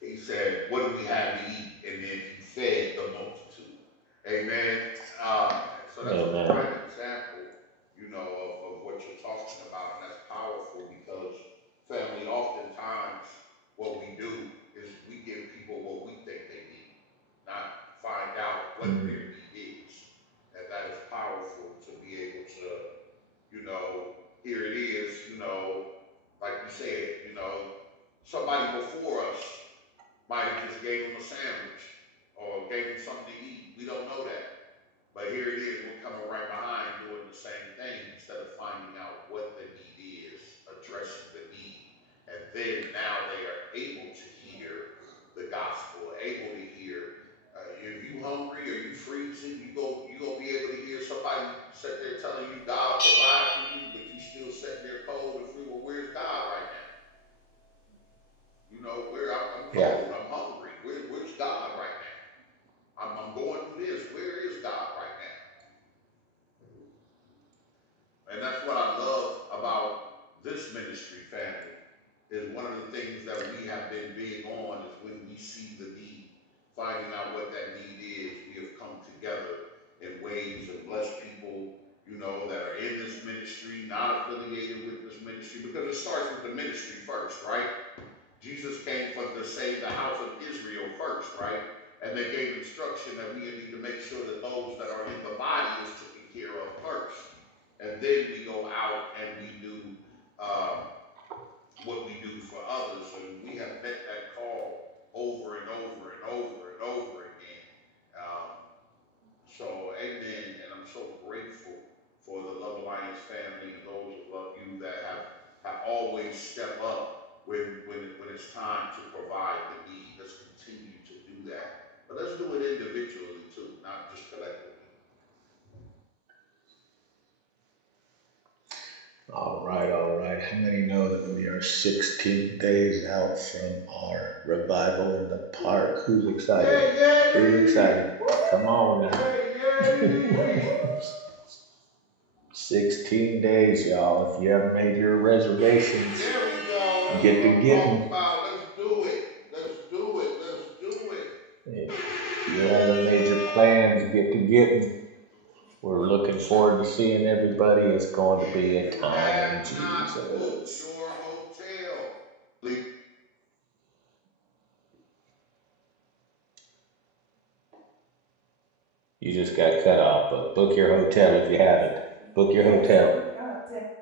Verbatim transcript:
He said, what do we have to eat? And then he fed the multitude. Amen. Uh, so that's Amen. a great example, you know, of, of what you're talking about. And that's powerful because, family, oftentimes what we do is we give people what we think they need, not find out what their need is. And that is powerful to be able to, you know, here it is, you know, like we said, you know, somebody before us might have just gave them a sandwich or gave them something to eat. We don't know that. But here it is, we're coming right behind doing the same thing instead of finding out what the need is, addressing the need. And then now they are able to hear the gospel, able to hear, uh, if you hungry or you freezing, you go, you gonna be able to hear somebody sit there telling you God will provide for you, but you still sitting there cold and free. Well, where's God right now? You know, where I'm, I'm cold, yeah. I'm hungry. Where, where's God right now? I'm, I'm going through this. Where is God right now? And that's what I love about this ministry, family, is one of the things that we have been big on is when we see the need, finding out what that need is, we have come together in ways to bless people, you know, that are in this ministry, not affiliated with this ministry, because it starts with the ministry first, right? Jesus came for to save the house of Israel first, right? And they gave instruction that we need to make sure that those that are in the body is taken care of first. And then we go out and we do um, what we do for others. And we have met that call over and over and over and over again. Um, so, amen. And I'm so grateful for the Love Alliance family and those who love you that have, have always stepped up when, when, when it's time to provide the need. Let's continue to do that. But let's do it individually too, not just collectively. All right, all right. How many know that we are sixteen days out from our revival in the park? Who's excited? Yeah, yeah, Who's excited? Come on now. Yeah, yeah. sixteen days, y'all. If you haven't made your reservations, there we go. Get to getting. Let's do it. Let's do it. Let's do it. If you haven't made your plans, get to getting. We're looking forward to seeing everybody. It's going to be a time in Jesus. Shore Hotel. You just got cut off, but book your hotel if you haven't. Book your hotel.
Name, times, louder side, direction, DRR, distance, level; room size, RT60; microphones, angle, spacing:
voice 1, 0.0-3.3 3.6-3.8 4.2-6.1 6.5-6.6 7.0-7.5 8.0-11.3 11.9-13.4 13.8-14.5 14.7-16.8 17.5-17.6 18.0-19.2 19.5-20.0 20.5-22.8 23.5-24.1 24.4-25.8 26.4-27.6 28.3-29.6 30.3-31.9 32.4-34.4 35.1-40.5 40.8-41.2 41.5-41.8 42.3-44.8 45.4-47.0 47.5-56.8 58.7-60.0 60.3-62.2 63.0-65.3 66.7-66.8 68.3-69.9 70.4-71.7 72.3-76.2 76.8-79.6 80.0-81.6 82.1-87.6 88.4-91.6 92.0-97.2 97.8-99.9 100.4-100.8 101.8-104.8 105.1-107.6 108.1-108.5 109.5-111.8 112.3-115.2 115.6-117.0 117.5-120.3 120.6-121.0 121.3-121.7 122.1-124.5 135.6-135.7 136.6-137.9 139.1-140.7 146.2-147.9 148.1-149.2 149.5-151.3 151.9-153.7 158.4-160.0 160.3-160.5 160.8-162.1 162.6-162.8, left 3 dB, 60° left, -5 dB, 1.2 m, -33 dB
voice 2, 6.0-6.6 9.5-9.6 18.8-19.2 44.6-44.7 45.0-45.1 59.7-60.0 82.9-83.0 101.8-101.9 128.7-129.0 129.3-136.8 137.3-138.0 138.5-139.2 140.0-140.6 142.5-146.3 147.1-148.0 151.7-151.9 152.5-154.9 155.8-160.8 169.2-171.9 172.4-173.1, right 5 dB, 35° right, 3 dB, 0.4 m, -23 dB
Bell, 53.0-54.8, left 1 dB, 20° left, 0.7 m, -26 dB
voice 3, 138.2-139.3 140.3-141.2 145.6-147.4 156.5-156.6 161.1-161.2 172.6-172.8 173.1-173.8, right 2 dB, 15° right, -6 dB, 1.0 m, -31 dB
4.2 x 2.5 x 2.4 m, 0.94 s
figure-of-eight pair, 110°, 42 cm